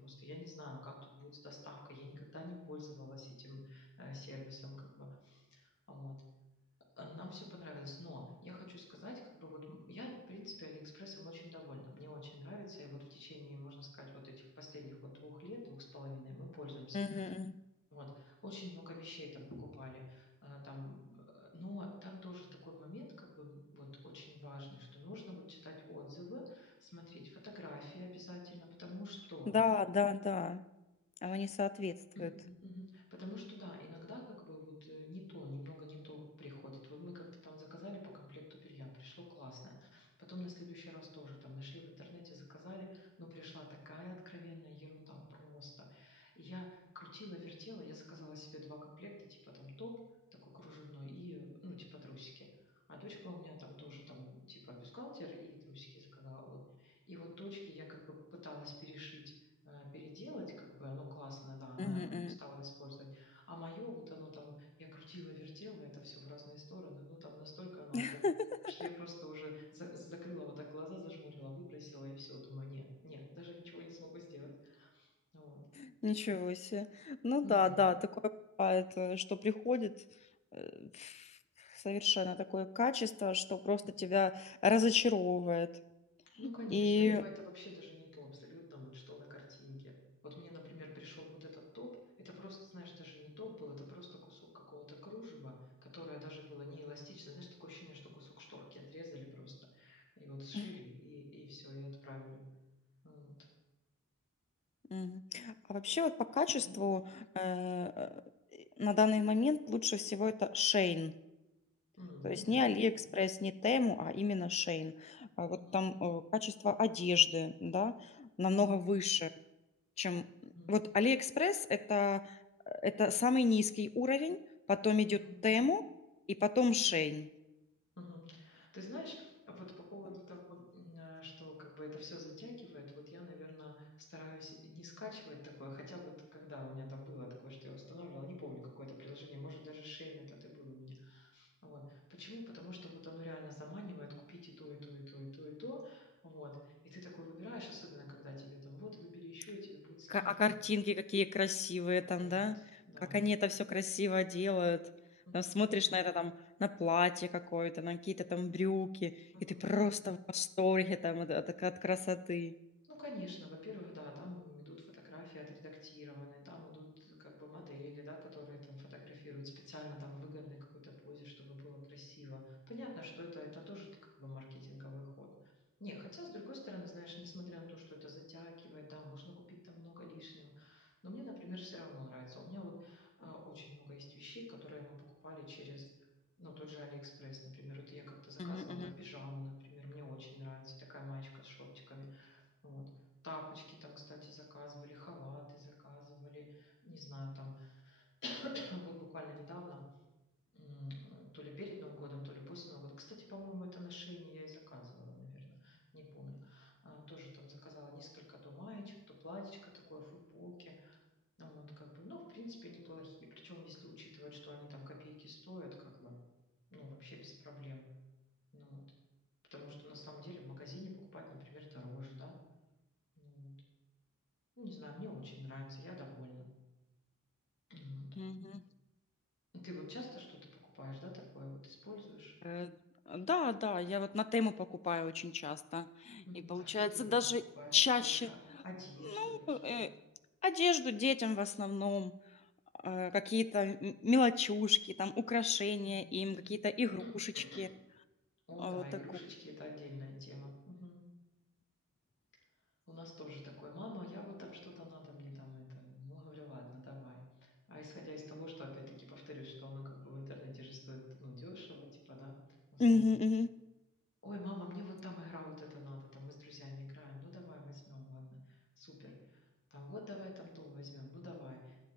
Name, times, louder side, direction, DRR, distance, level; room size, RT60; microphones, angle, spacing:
voice 1, 0.0-6.2 7.0-17.3 17.9-29.5 32.4-50.0 50.3-52.5 52.9-59.3 59.6-68.2 68.7-75.6 77.4-77.9 86.4-89.9 90.2-91.9 92.2-95.5 95.8-102.5 103.0-103.3 106.6-106.8 112.0-112.6 113.1-113.2 115.5-116.1 118.5-118.8 120.5-120.7 125.2-125.7 126.8-127.0 128.0-150.5 152.1-153.2 155.3-155.9 159.3-160.0 162.9-173.9 174.2-175.3 175.8-185.9 186.4-192.9 193.2-199.9 200.5-211.0 211.4-216.2 216.7-217.9 218.5-218.8 219.5-222.3 223.2-223.6 224.6-226.5 227.7-228.1 229.5-232.3 236.3-237.3 237.5-238.4 238.6-239.8 245.8-246.5 247.0-247.6 248.5-251.0 252.9-262.4 262.7-263.1 264.2-269.4 269.7-271.8, left 2 dB, 55° left, -1 dB, 3.0 m, -49 dB
voice 2, 16.9-17.6 29.5-30.6 31.2-32.3 61.8-62.4 67.9-68.3 68.6-68.9 75.8-78.0 78.6-79.9 80.5-81.3 81.7-85.7 86.7-87.2 100.5-100.7 104.9-108.1 108.8-111.1 112.2-119.3 120.0-120.3 120.7-122.4 122.7-124.4 124.7-125.8 126.3-127.3 150.1-152.8 153.1-154.8 155.3-156.3 156.6-159.1 159.6-162.5 188.4-188.9 228.2-228.6 232.4-232.7 233.1-236.2 236.5-237.4 237.7-238.3 239.1-239.9 240.4-242.1 242.8-247.3 247.6-247.7 248.6-248.8 262.8-263.5, left 5 dB, 30° left, 16 dB, 0.3 m, -33 dB
11.0 x 9.7 x 4.8 m, 0.99 s
head